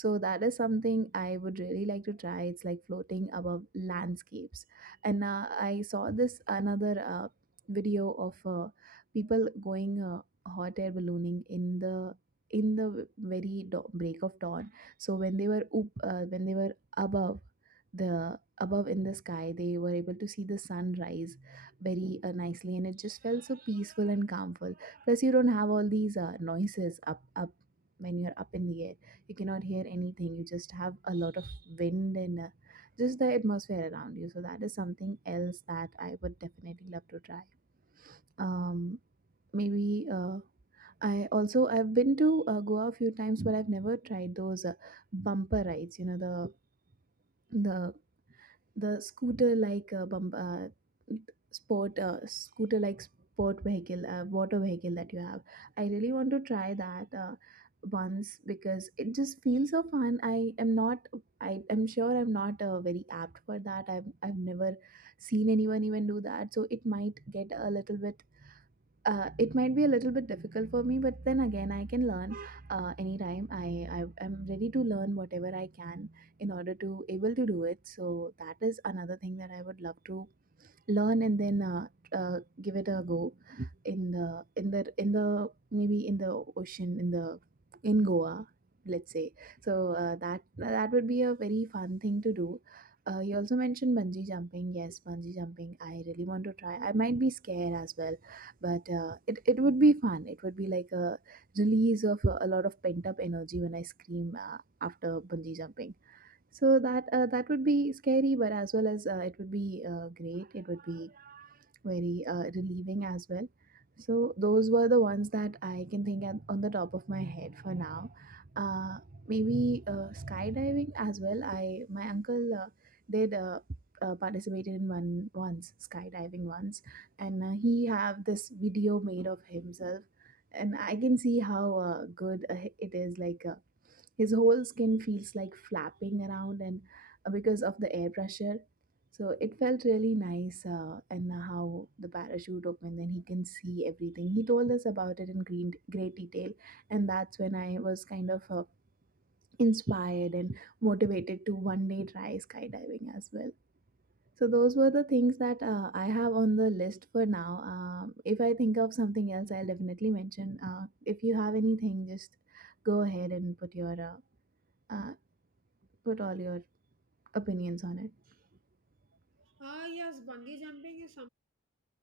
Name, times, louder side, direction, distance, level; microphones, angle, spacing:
voice 1, 0.0-7.3 7.7-12.2 12.5-17.4 17.7-27.5 28.0-37.4 38.0-39.0 39.5-40.4 40.8-46.5 47.5-48.0 48.4-50.7 51.1-51.2 51.5-53.1 53.4-68.6 69.0-80.3 80.6-87.4 87.8-88.5 88.8-123.6 124.0-133.6 133.8-138.6 139.2-148.7 149.6-153.5 154.4-164.2 164.9-165.2 166.1-166.6 167.3-168.1, right 3 dB, 40° right, 0.7 m, -32 dB
voice 2, 169.6-171.3, right 2 dB, 60° right, 6.1 m, -42 dB
head